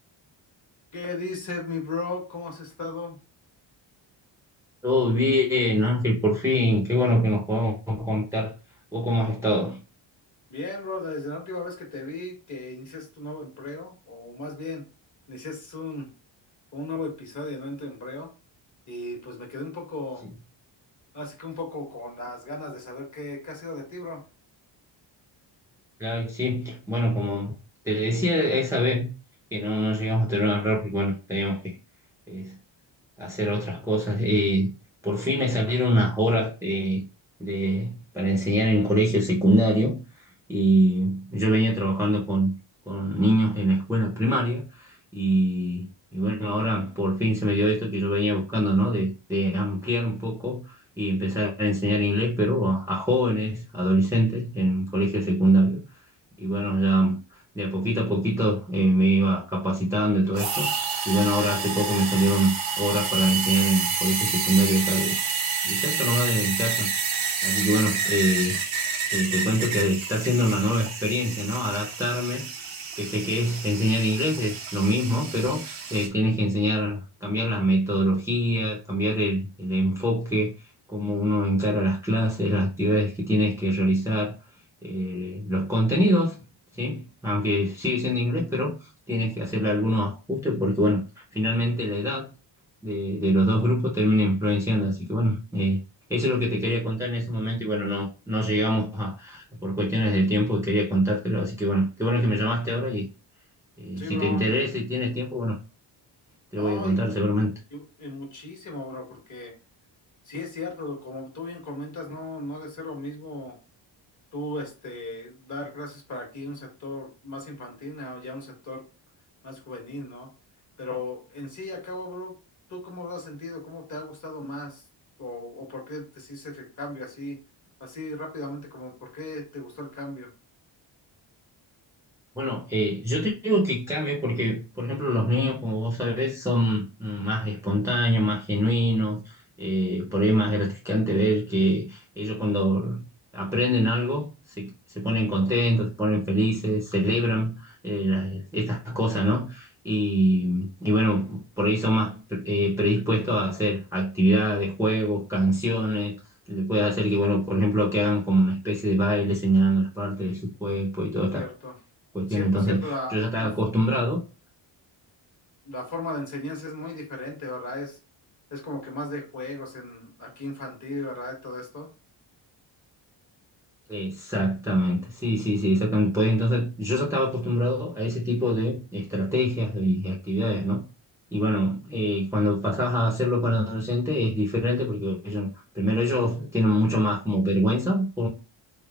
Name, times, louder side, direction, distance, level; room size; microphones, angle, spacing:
voice 1, 0.9-3.2 10.5-14.9 15.3-16.1 16.7-18.3 18.9-20.2 21.1-24.2 104.0-104.7 106.5-107.0 107.7-109.5 110.2-113.6 114.3-118.8 119.4-120.3 120.8-122.3 122.7-124.8 125.2-127.4 127.8-130.3 161.3-161.7 162.3-163.5 165.6-168.0 168.5-171.9, left 2 dB, 40° left, 1.6 m, -36 dB
voice 2, 4.8-8.5 8.9-9.8 26.0-27.5 27.8-29.1 29.5-31.7 32.3-32.5 33.2-34.7 35.0-37.0 37.4-40.0 40.5-42.5 42.9-45.9 46.1-55.8 56.4-60.7 61.1-65.2 65.6-66.9 67.4-68.6 69.1-72.5 73.0-80.5 80.9-84.3 84.8-86.4 86.7-88.7 89.1-91.0 91.3-92.3 92.8-95.8 96.1-103.1 103.8-105.5 106.5-107.5 132.4-143.0 143.3-144.3 144.6-156.2 156.5-161.4 162.1-164.2 173.9-180.8 181.3-185.5 185.7-188.3, equal, 5° right, 0.8 m, -24 dB
Steamer in milk, 60.3-76.1, right 5 dB, 80° right, 1.2 m, -29 dB
3.9 x 3.5 x 2.4 m
cardioid pair, 125°, 46 cm